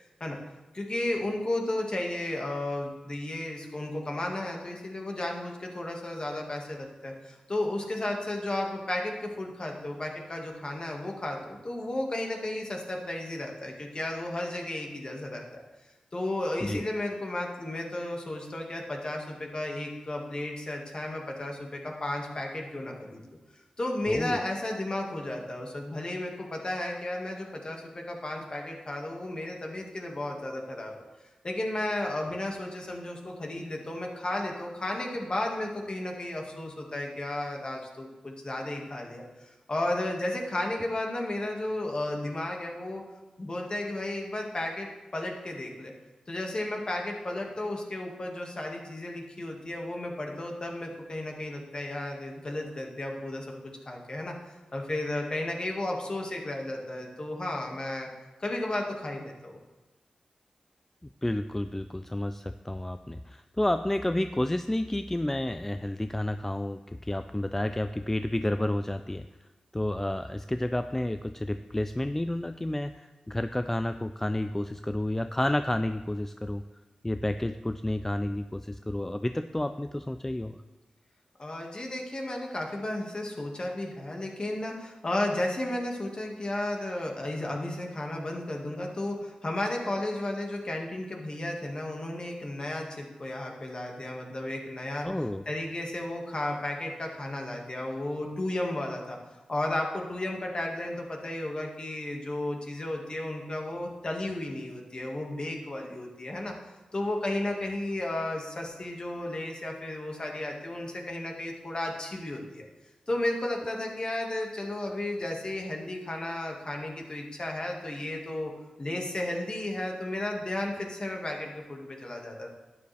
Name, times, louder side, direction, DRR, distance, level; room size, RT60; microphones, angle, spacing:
voice 1, 0.7-15.6 16.1-23.2 23.8-30.9 31.4-43.0 43.4-45.9 46.3-54.3 54.7-58.1 58.4-59.6 81.4-95.1 95.5-99.2 99.5-106.5 106.9-112.7 113.1-118.5 118.8-122.5, left 1 dB, 40° left, 0 dB, 1.9 m, -33 dB
voice 2, 24.1-24.4 61.2-69.2 69.7-76.6 77.0-80.6 95.0-95.4, left 1 dB, 15° left, 9 dB, 0.3 m, -30 dB
11.5 x 9.4 x 3.4 m, 1.1 s
wide cardioid pair, 70°, 2 cm